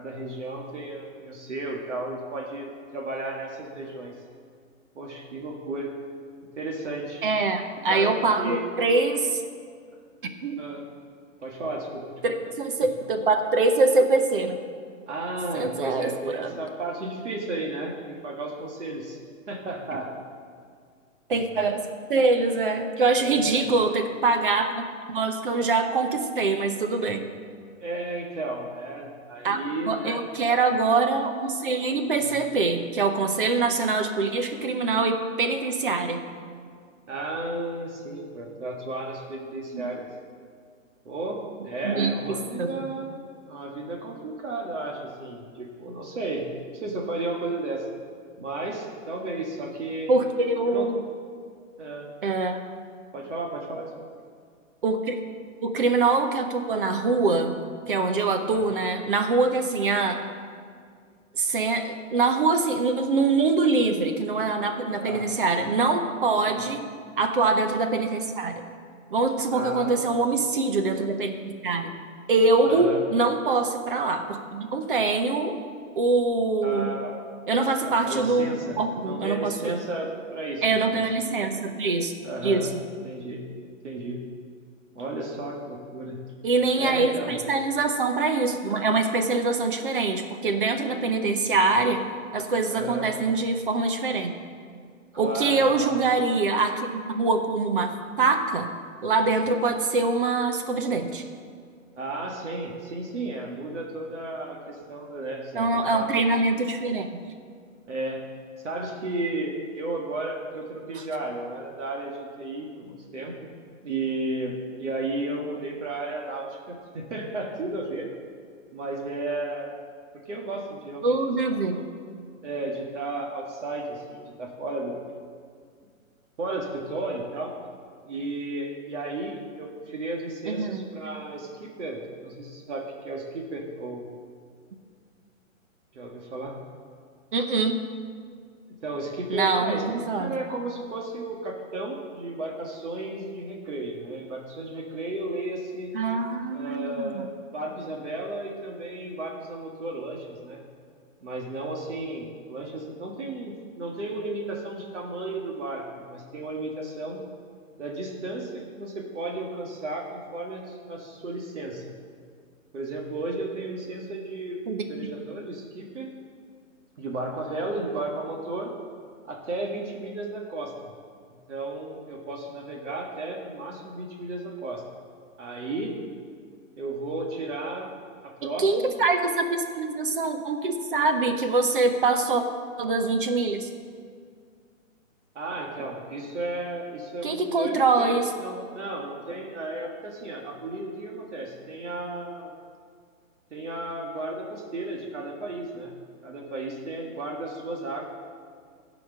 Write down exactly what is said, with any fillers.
cada região tem, tem o seu e tal, e tu pode trabalhar nessas regiões. Poxa, que loucura. Interessante. É, aí eu pago três. Ah, pode falar, desculpa. Eu pago três C C P C. Ah, seiscentos reais por ano. Essa parte difícil aí, né? Tem que pagar os conselhos. Tem que pagar os conselhos, é. Que eu acho ridículo ter que pagar por negócio que eu já conquistei, mas tudo bem. É, então. É, aí... Eu quero agora um C N P C P, que é o Conselho Nacional de Política Criminal e Penitenciária. Ah, sim, para atuar nas penitenciárias. Pô, é, é uma vida, uma vida complicada, eu acho, assim. Tipo, não sei. Não sei se eu faria uma coisa dessa. Mas, talvez, só que... Porque eu... É. É. Pode falar, pode falar. O, o criminólogo que atua na rua, que é onde eu atuo, né? Na rua que, assim, a... Sem, na rua, assim, no, no mundo livre, que não é na, na penitenciária, não pode atuar dentro da penitenciária. Vamos supor que aconteceu um homicídio dentro da penitenciária. Eu não posso ir pra lá, porque eu não tenho o... Eu não faço parte do... Não eu não posso... licença pra isso. É, eu não tenho licença pra isso. Ah, isso. Entendi, entendi. Olha só que loucura. E nem há especialização para isso. É uma especialização diferente, porque dentro da penitenciária as coisas acontecem de forma diferente. O claro. Que eu julgaria aqui na rua como uma faca, lá dentro pode ser uma escova de dente. Ah, sim, sim, sim. É, muda toda a questão da... Né? Então é um treinamento diferente. É, sabes que eu agora, eu troquei de área, eu era da área de T I por muito tempo, e, e aí eu mudei para a área náutica, tudo a ver, mas é, porque eu gosto de, é, de estar outside, assim, de estar fora do, fora do escritório e tal, e, e aí eu tirei as licenças para skipper, não sei se você sabe o que é o skipper, ou já ouviu falar? Uh-uh. Então, o skipper não, é, é como se fosse o capitão de embarcações de recreio. Né? Embarcações de recreio, leia-se ah. uh, barcos à vela e também barcos a motor, lanchas, né? Mas não assim, lanchas não tem, não tem uma limitação de tamanho do barco, mas tem uma limitação da distância que você pode alcançar conforme a sua licença. Por exemplo, hoje eu tenho licença de velejador, de skipper, de barco a vela, de barco a motor, até vinte milhas da costa. Então, eu posso navegar até no máximo vinte milhas da costa. Aí, eu vou tirar a prova... E quem que faz essa pesquisação? Como que sabe que você passou todas as vinte milhas? Ah, então, isso é... Isso é quem que controla tem, isso? Não, não, não tem... É porque assim, a polícia, o que acontece? Tem a... Tem a guarda costeira de cada país, né? Cada país tem, guarda as suas águas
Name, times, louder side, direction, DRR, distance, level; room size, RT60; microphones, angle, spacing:
voice 1, 0.0-4.2 5.0-5.9 6.6-7.2 7.9-8.6 10.6-10.8 11.4-12.1 12.8-12.9 15.1-19.2 19.5-20.1 23.2-23.7 27.8-30.2 32.1-32.2 37.1-40.1 41.1-43.2 43.5-47.8 48.4-50.1 50.6-50.9 51.8-52.1 53.1-53.9 58.5-58.6 64.9-65.3 66.5-66.6 69.5-70.2 72.6-73.0 76.6-77.2 77.8-78.8 79.0-81.0 82.2-82.7 83.0-83.5 83.8-84.3 85.0-86.2 86.8-87.4 92.7-93.1 95.1-96.0 101.9-106.1 106.5-106.6 107.9-108.3 108.6-113.5 113.8-118.1 118.7-119.7 120.1-121.2 121.7-121.8 122.4-125.0 126.4-127.5 128.0-134.1 135.9-136.6 138.8-139.8 140.2-145.9 146.5-147.3 147.5-150.6 151.2-157.2 157.8-161.8 162.7-164.6 164.9-166.1 167.0-168.7 169.2-170.7 171.5-174.8 175.4-176.0 176.8-177.9 178.2-178.9 185.4-192.5 193.5-196.0 196.2-198.1, right 2 dB, 60° right, 0 dB, 1.8 m, -33 dB
voice 2, 7.2-9.4 10.4-10.6 12.2-14.6 15.5-16.5 21.3-27.3 29.4-29.6 29.9-36.2 39.7-39.9 41.8-42.7 50.1-50.9 52.2-52.6 54.8-55.2 55.6-57.6 57.9-60.2 61.3-66.8 67.2-68.6 69.1-71.9 72.3-75.6 75.9-76.9 77.5-79.7 80.6-82.1 82.4-82.8 86.4-92.1 92.3-94.4 95.2-98.7 99.0-101.2 105.6-107.2 121.0-121.8 130.5-130.9 137.3-137.8 139.3-140.3 145.9-147.2 164.7-164.9 178.4-179.5 179.8-182.4 182.8-183.7 187.2-188.3, right 3 dB, 40° right, 6 dB, 0.8 m, -24 dB
14.0 x 5.0 x 7.2 m, 2.1 s
hypercardioid pair, 170°, 40 cm